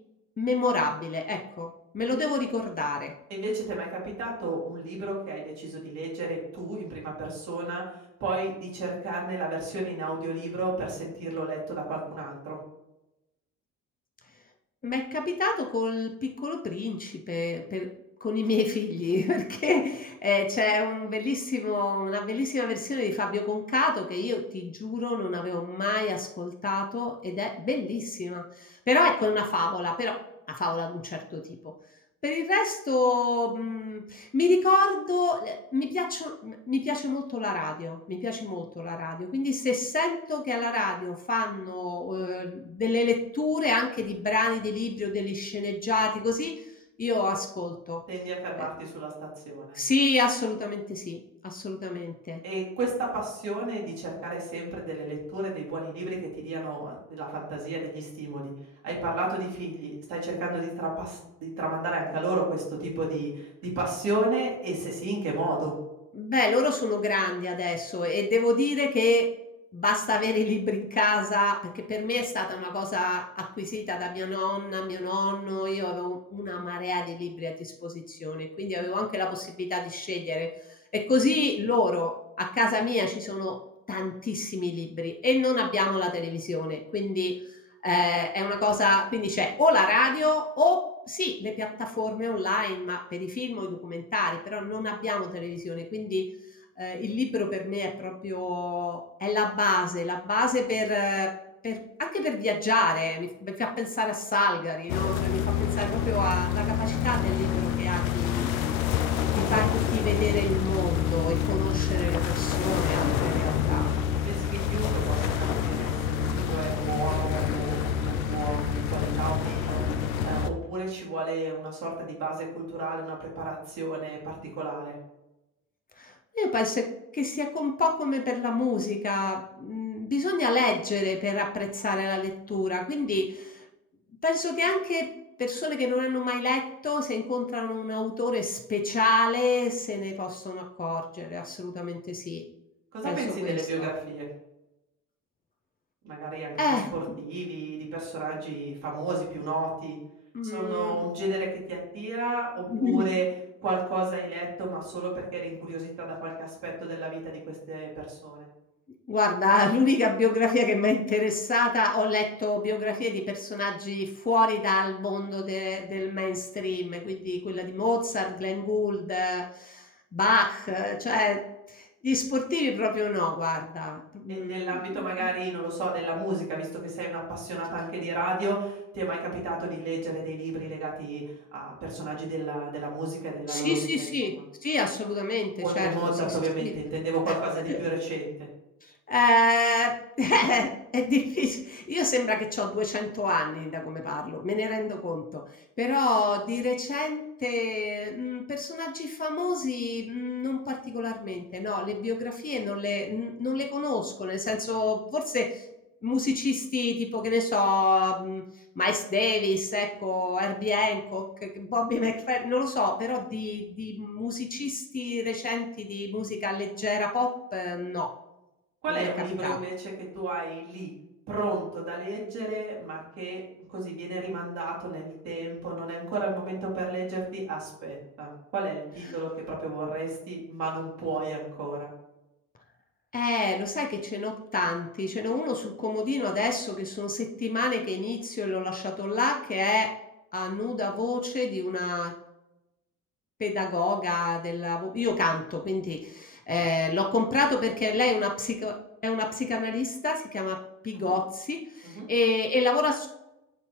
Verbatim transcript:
Memorabile, ecco, me lo devo ricordare. E invece t'è mai capitato un libro che hai deciso di leggere tu in prima persona, poi di cercarne la versione in audiolibro per sentirlo letto da qualcun altro? M'è capitato col Piccolo Principe per con i miei figli, perché, ehm, c'è un bellissimo una bellissima versione di Fabio Concato che io ti giuro non avevo mai ascoltato ed è bellissima. Però ecco, è una favola, però una favola d'un certo tipo. Per il resto, mhmm, mi ricordo ehm, mi piaccio m mi piace molto la radio, mi piace molto la radio, quindi se sento che alla radio fanno, uhm, delle letture anche di brani di libri o degli sceneggiati così, io ascolto. Tendi a Ehm fermarti sulla stazione. sì, assolutamente sì, assolutamente. E questa passione di cercare sempre delle letture, dei buoni libri che ti diano della fantasia, degli stimoli. Hai parlato di figli, stai cercando di trapas di tramandare anche a loro questo tipo di di passione e se sì, in che modo? Beh, loro sono grandi adesso e devo dire che basta avere i libri in casa, perché per me è stata una cosa acquisita da mia nonna, mio nonno, io avevo una marea di libri a disposizione, quindi avevo anche la possibilità di scegliere. E così loro a casa mia ci sono tantissimi libri e non abbiamo la televisione, quindi, ehm, è una cosa quindi c'è o la radio o sì, le piattaforme online, ma per i film o i documentari, però non abbiamo televisione, quindi, ehm, il libro per me è proprio è la base, la base per per anche per viaggiare, mi f mi fa pensare a Salgari, no, cioè mi fa pensare proprio a la capacità del libro che ha di di farti vedere il mondo e conoscere le persone, altre realtà. Pensi che chiunque possa scoprire se un libro è buono o buono di qualità o meno, ehm, oppure ci vuole una sorta di base culturale, una preparazione particolare? Io penso che sia co un po' come per la musica, mhmm, bisogna leggere per apprezzare la lettura, quindi penso che anche persone che non hanno mai letto, se incontrano un autore speciale, se ne possono accorgere, assolutamente sì. Cosa Penso pensi delle questo. biografie? Magari anche di Eh, sportivi, di personaggi famosi, più noti. Sono un mhmm, genere che ti attira, oppure qualcosa hai letto, ma solo perché eri incuriosita da qualche aspetto della vita di queste persone? guarda, l'unica biografia che m'è interessata ho letto biografie di personaggi fuori dal mondo de del mainstream, quindi quella di Mozart, Glenn Gould, Bach, cioè gli sportivi proprio no, guarda. E nell'ambito Mhmm, magari, non lo so, della musica, visto che sei un'appassionata anche di radio, ti è mai capitato di leggere dei libri legati a personaggi della della musica e della loro sì, sì, vita, insomma? sì, sì, assolutamente, Oltre certo, sì, Mozart sì, ovviamente, sì. intendevo qualcosa di più recente. Ehm, è diffici io sembra che c'ho duecento anni da come parlo, me ne rendo conto, però di recente, mhmm, personaggi famosi, mhmm, non particolarmente, no, le biografie non le n non le conosco, nel senso forse musicisti tipo, che ne so, mhmm, Miles Davis, ecco, Herbie Hancock, Bobby McFer non lo so, però di di musicisti recenti di musica leggera pop no. Qual Non mi è è un libro capitato. invece che tu hai lì, pronto da leggere, ma che così viene rimandato nel tempo, non è ancora il momento per leggerti, aspetta. Qual è il titolo che proprio vorresti, ma non puoi ancora? Eh, lo sai che ce n'ho tanti. Ce n'ho uno sul comodino adesso che son settimane che inizio e l'ho lasciato là, che è a nuda voce di una pedagoga della vo io canto, quindi, ehm, l'ho comprato perché lei è una psico è una psicanalista, si chiama Mh-mh. Pigozzi, Mh-mh. e e lavora s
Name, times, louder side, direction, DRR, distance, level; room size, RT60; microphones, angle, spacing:
voice 1, 0.4-1.7 1.9-3.1 14.8-17.9 18.2-30.2 30.5-31.6 32.2-46.5 47.0-48.0 48.6-48.7 49.7-52.4 66.1-69.3 69.7-80.5 80.9-83.6 83.9-87.6 87.8-96.2 96.8-101.3 101.6-108.5 109.4-113.9 126.0-133.6 134.2-135.1 135.4-142.4 143.0-143.9 146.6-146.9 150.3-151.0 152.7-153.1 159.1-171.4 171.7-175.3 183.5-184.3 184.6-185.9 186.6-186.7 187.6-187.8 189.1-205.6 206.0-208.4 208.8-218.1 218.9-219.1 219.4-219.6 233.1-239.9 240.3-242.1 243.4-248.8 249.0-253.1, left 3 dB, 20° left, 3 dB, 0.7 m, -28 dB
voice 2, 3.3-7.8 8.2-12.6 48.1-49.8 52.4-58.5 58.8-65.7 114.2-119.9 120.2-125.0 142.9-144.3 146.0-150.0 150.5-153.2 153.6-158.5 174.3-181.2 181.5-184.4 185.6-188.5 218.8-220.9 221.3-223.4 223.7-231.9 250.9-251.1 251.8-252.1, right 2 dB, 60° right, -4 dB, 2.4 m, -32 dB
sound 1, 104.9-120.5, left 9 dB, 70° left, 0.6 m, -27 dB
10.0 x 4.3 x 3.0 m, 0.91 s
figure-of-eight pair, 50°, 43 cm